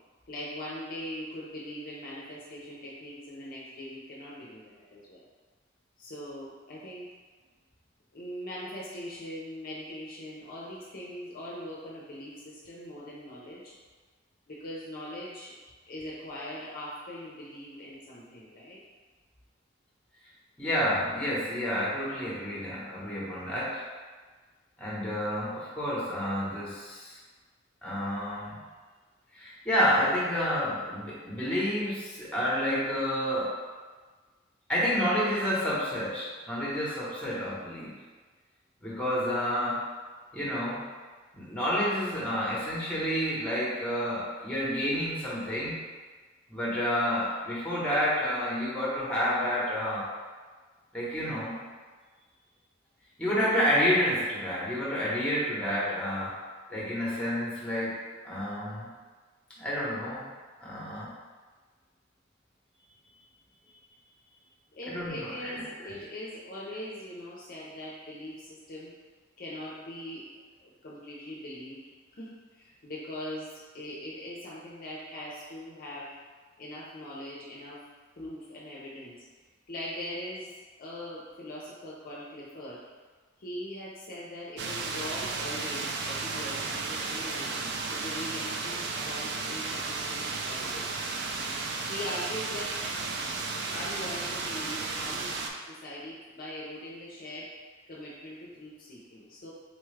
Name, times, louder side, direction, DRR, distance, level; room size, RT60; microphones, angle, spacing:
voice 1, 0.3-5.2 6.0-7.1 8.1-13.8 14.5-15.5 15.9-18.8 64.7-68.9 69.4-70.3 70.6-71.8 72.1-76.1 76.6-77.8 78.2-79.1 79.7-80.5 80.8-82.8 83.4-87.5 87.9-90.9 91.9-92.7 93.7-95.3 95.6-97.5 97.9-99.5, left 1 dB, 45° left, -5 dB, 0.5 m, -41 dB
voice 2, 20.6-23.8 24.8-27.2 27.8-28.6 29.3-33.5 34.7-37.9 38.8-39.8 40.3-40.8 41.3-45.8 46.5-50.1 50.9-51.6 53.2-56.3 56.7-58.0 58.2-58.9 59.6-60.2 60.6-61.1 64.9-65.5, equal, 5° left, -7 dB, 0.9 m, -29 dB
sound 1, 84.6-95.5, right 4 dB, 55° right, 0.4 m, -34 dB
3.9 x 2.3 x 3.2 m, 1.4 s
head